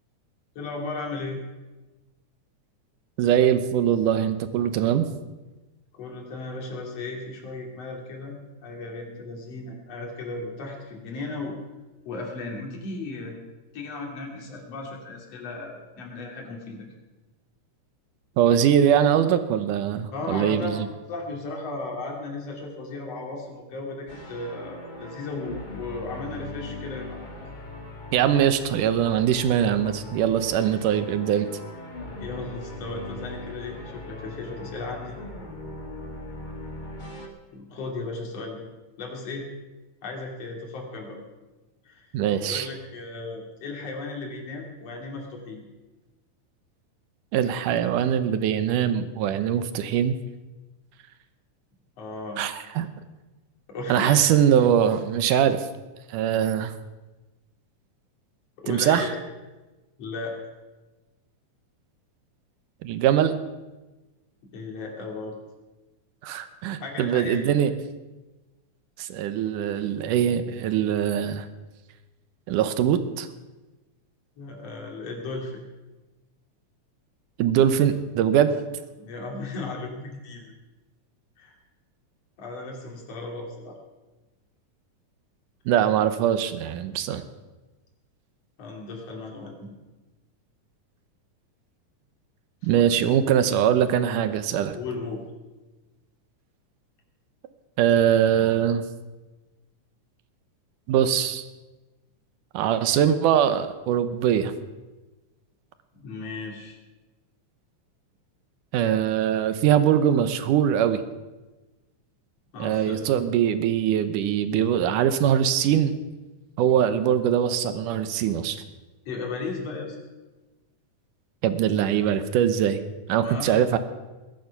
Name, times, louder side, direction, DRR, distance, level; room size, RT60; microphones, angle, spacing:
voice 1, 0.6-1.4 5.9-11.6 12.1-13.4 13.7-16.9 20.1-27.2 32.2-35.2 37.5-38.7 39.0-39.5 40.0-41.2 41.9-42.1 42.5-45.6 52.0-52.4 53.7-54.2 58.6-59.2 60.0-60.4 64.5-65.4 66.8-67.5 74.4-75.7 79.0-80.5 81.4-81.6 82.4-83.8 88.6-89.7 92.6-92.7 94.7-95.2 105.9-106.8 112.5-113.0 119.1-120.0 123.2-123.6, left 3 dB, 50° left, 0 dB, 3.7 m, -35 dB
voice 2, 3.2-5.1 18.4-20.9 28.1-31.5 42.1-42.7 47.3-50.2 52.4-52.9 53.9-55.7 56.1-56.7 58.7-59.1 62.8-63.4 66.2-67.7 69.0-71.5 72.5-73.3 77.4-78.6 85.7-87.2 92.6-94.8 97.8-98.8 100.9-101.5 102.5-104.5 108.7-111.0 112.6-115.9 116.6-118.6 121.4-122.8 123.1-123.8, right 9 dB, 80° right, 11 dB, 2.4 m, -22 dB
sound 1, 24.1-37.3, left 2 dB, 20° left, 1.2 m, -40 dB
21.0 x 9.3 x 5.9 m, 1.2 s
omnidirectional pair, 3.7 m